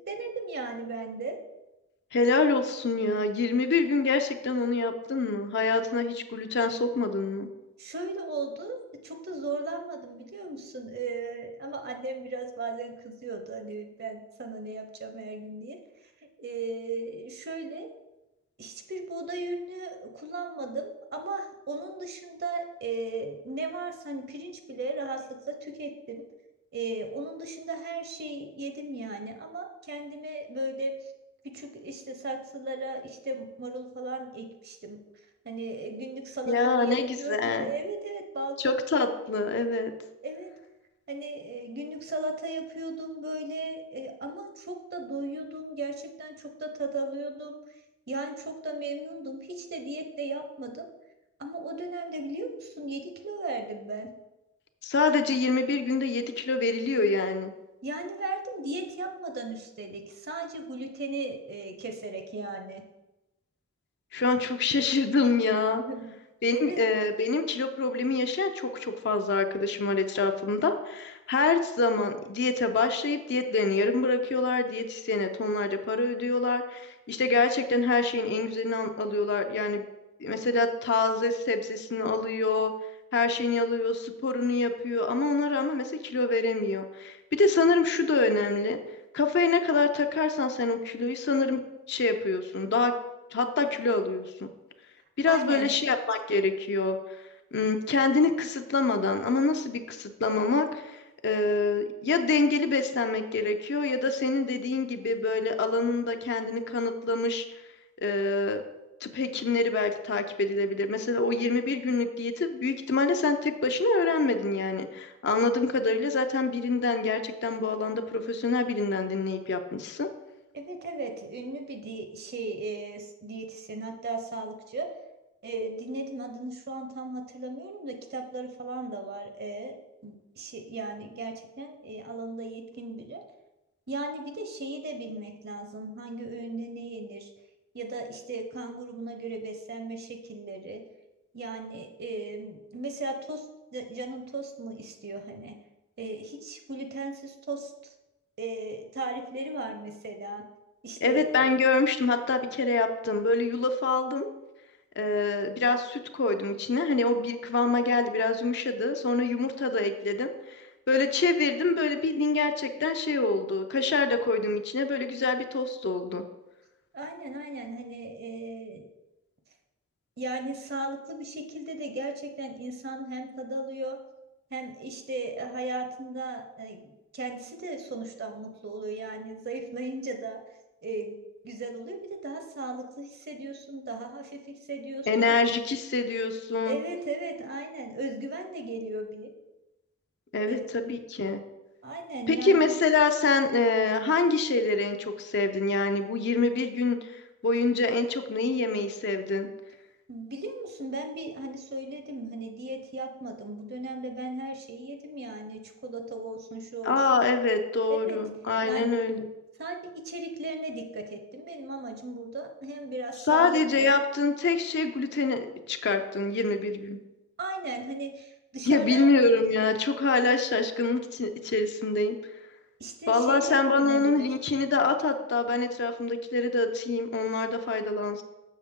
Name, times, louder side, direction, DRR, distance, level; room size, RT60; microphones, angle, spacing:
voice 1, 0.0-1.4 7.8-8.8 9.0-15.8 16.4-17.9 18.6-26.2 26.7-30.9 31.4-35.0 35.4-38.8 40.2-40.5 41.1-47.6 48.1-50.9 51.4-54.1 57.8-62.8 65.8-66.2 66.5-66.8 95.3-95.7 120.5-124.9 125.4-129.7 130.0-133.2 133.9-137.3 137.7-140.8 141.3-143.4 143.7-145.5 146.0-147.7 148.4-150.4 150.8-151.5 166.9-168.9 170.2-174.0 174.5-180.4 180.8-181.2 181.4-184.4 184.7-185.3 186.6-189.3 190.5-190.7 191.8-192.7 200.1-207.2 207.9-208.2 208.6-208.9 209.6-213.9 217.4-219.1 222.8-224.3, right 2 dB, 50° right, 6 dB, 0.8 m, -36 dB
voice 2, 2.1-7.5 36.5-37.7 38.6-39.9 54.8-57.5 64.1-65.8 66.4-79.8 80.2-82.7 83.1-88.8 89.1-91.6 91.9-92.9 93.3-94.3 95.2-97.0 97.5-100.9 101.2-107.5 108.0-108.6 109.0-120.1 151.0-154.3 155.0-160.3 160.9-166.2 185.1-186.8 190.3-191.4 192.3-197.0 197.4-199.5 206.9-209.3 213.3-217.0 218.7-222.2 223.1-228.2, left 3 dB, 55° left, 7 dB, 0.5 m, -26 dB
6.5 x 6.5 x 3.6 m, 0.99 s
head